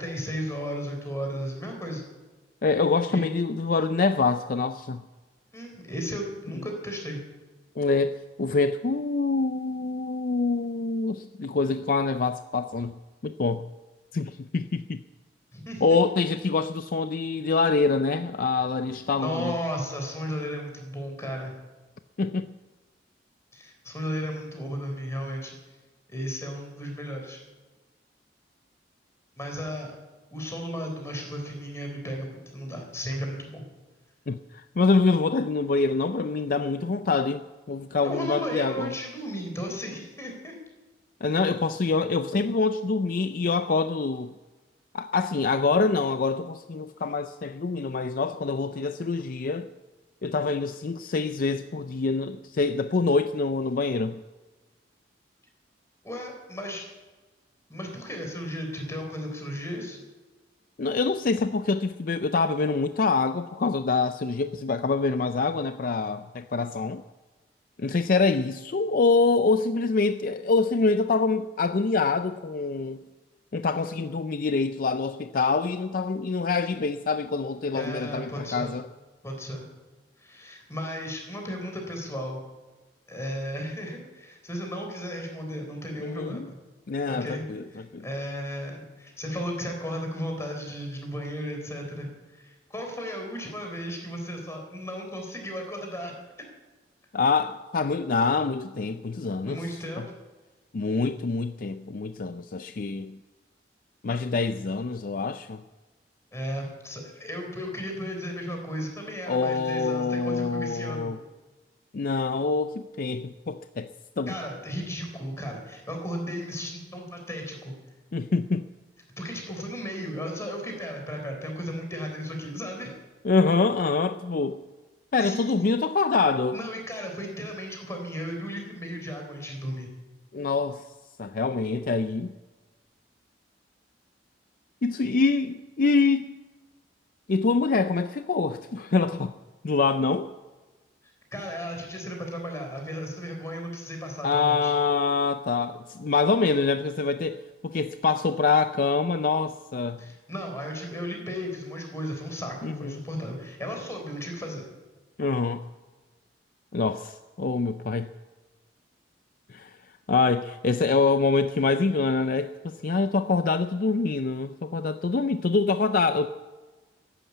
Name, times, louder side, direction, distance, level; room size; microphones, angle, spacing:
voice 1, 0.0-2.0 3.1-3.2 5.5-7.2 15.5-16.0 19.2-21.6 23.5-25.6 26.1-27.4 29.4-30.0 30.3-33.7 38.0-40.6 56.0-56.9 57.7-60.0 77.7-78.7 79.2-79.7 80.2-82.4 83.1-86.6 87.1-87.5 87.7-96.1 99.4-100.1 106.3-111.1 114.3-117.7 119.2-122.9 125.2-125.4 126.5-129.9 141.3-144.7 150.0-154.6, equal, 15° left, 3.7 m, -35 dB
voice 2, 2.6-5.0 7.8-13.0 13.2-13.7 14.1-15.0 15.8-19.5 22.2-22.5 34.3-38.9 41.2-44.3 44.9-49.7 50.2-54.2 60.8-67.0 67.8-73.0 73.5-78.9 86.0-86.5 86.9-87.6 87.9-88.1 97.1-99.6 100.7-103.2 104.0-105.6 109.3-111.2 111.9-113.9 114.2-114.3 118.1-118.7 123.2-124.6 125.1-126.6 130.3-130.8 131.2-132.3 134.8-136.3 137.3-139.3 139.6-140.3 144.2-150.0 152.6-153.0 155.2-155.6 156.7-158.1 159.5-159.8 160.1-166.3, left 4 dB, 50° left, 0.5 m, -25 dB
14.5 x 11.5 x 8.3 m
head